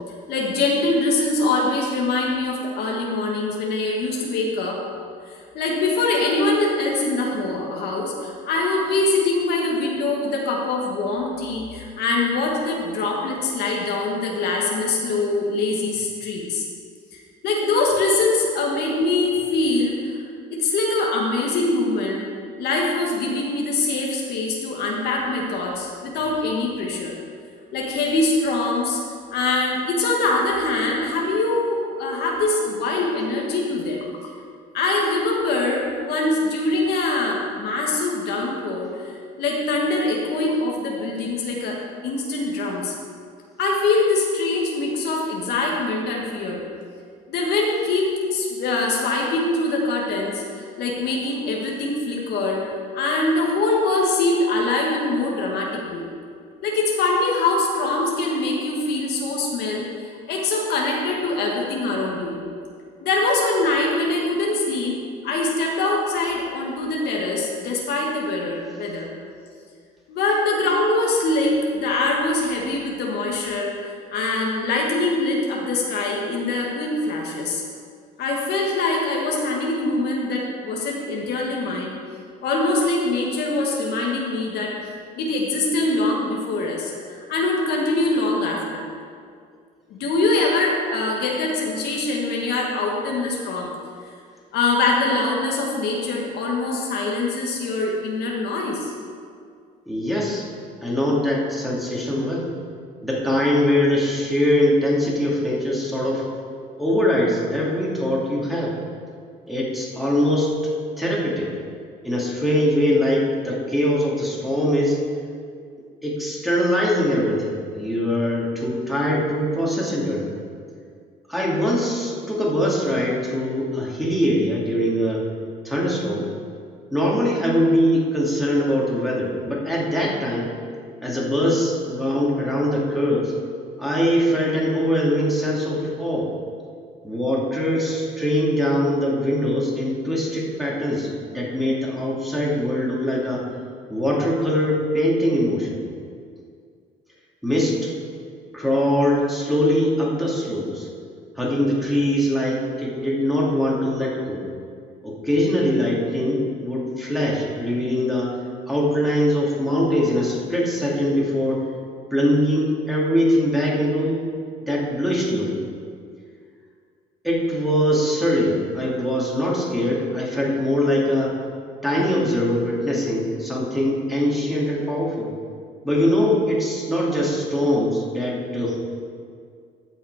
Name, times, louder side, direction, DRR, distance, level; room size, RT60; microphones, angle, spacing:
voice 1, 0.3-4.8 5.3-16.6 17.4-20.2 20.5-22.3 22.6-27.1 27.7-29.0 29.3-34.0 34.7-42.9 43.6-46.6 47.3-56.1 56.6-62.4 63.0-64.9 65.2-69.1 70.1-77.6 78.2-82.0 82.4-84.8 85.2-88.8 89.9-93.7 94.5-98.9, left 2 dB, 75° left, -1 dB, 1.8 m, -23 dB
voice 2, 99.9-100.5 100.8-102.5 103.0-106.2 106.8-108.7 109.5-110.5 111.0-111.5 112.0-115.0 116.0-120.4 121.3-125.3 125.6-126.3 126.9-130.5 131.0-133.3 133.8-136.3 137.0-143.5 143.9-145.8 147.4-147.8 148.5-150.9 151.4-154.4 155.0-158.3 158.7-161.6 162.1-164.2 164.6-165.6 167.2-171.3 171.8-175.3 175.8-178.8, left 1 dB, ahead, -6 dB, 2.6 m, -22 dB
14.5 x 5.8 x 4.9 m, 2.2 s
cardioid pair, 110°, 17 cm